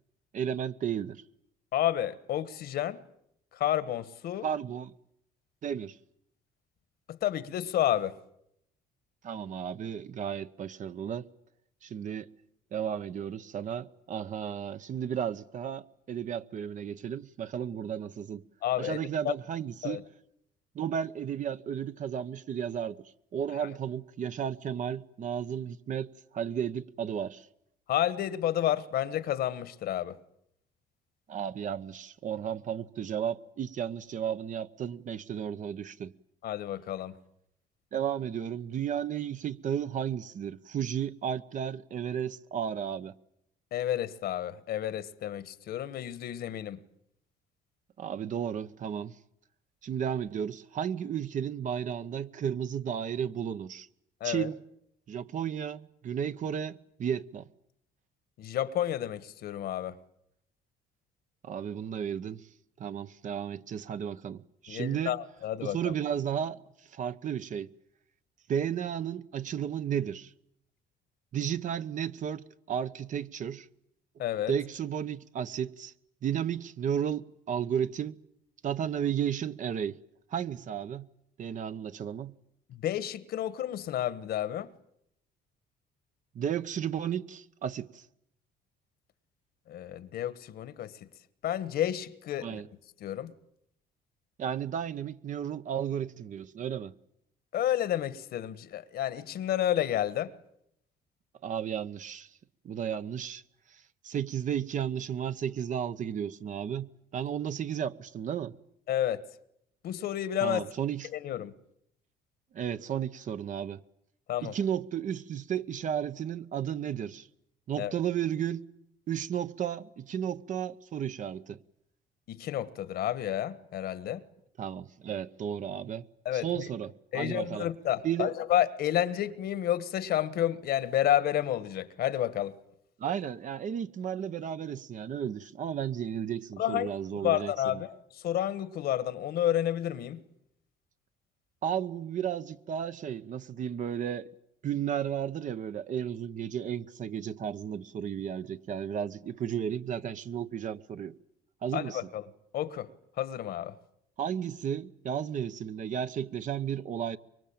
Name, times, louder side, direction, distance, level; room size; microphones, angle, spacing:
voice 1, 0.3-1.2 4.4-4.9 5.6-6.0 9.2-11.3 11.8-12.3 12.7-18.4 18.8-20.0 20.7-27.5 31.3-36.1 37.9-43.1 48.0-49.1 49.8-53.9 54.2-54.6 55.1-57.5 61.4-62.5 62.8-65.2 65.6-66.6 66.9-67.7 68.5-70.3 71.3-73.7 74.5-75.9 76.2-78.2 78.6-80.0 80.3-81.1 81.4-82.3 86.3-88.0 92.4-92.7 94.4-96.9 101.4-102.3 102.6-103.4 103.7-108.5 110.4-111.1 112.5-113.8 114.4-117.3 117.7-118.7 119.1-121.6 124.6-126.1 126.3-127.7 128.0-128.3 133.0-137.8 141.6-144.3 144.6-151.2 151.6-152.0 154.2-157.2, right 9 dB, 50° right, 0.9 m, -33 dB
voice 2, 1.7-3.0 3.5-4.5 7.1-8.2 18.6-19.3 19.8-20.0 23.6-23.7 27.9-30.2 36.4-37.1 43.7-46.8 54.2-54.5 58.4-60.0 64.7-65.9 74.2-74.5 82.7-84.7 89.7-91.0 91.4-92.6 93.0-93.3 97.5-100.3 108.9-109.2 109.8-110.7 111.1-111.5 114.3-114.5 117.8-117.9 122.3-124.2 126.2-126.7 127.1-132.5 136.6-136.9 137.2-140.2 151.7-152.2 152.5-152.9 153.2-153.7, left 11 dB, 65° left, 1.4 m, -30 dB
24.5 x 23.0 x 8.8 m
cardioid pair, 110°, 17 cm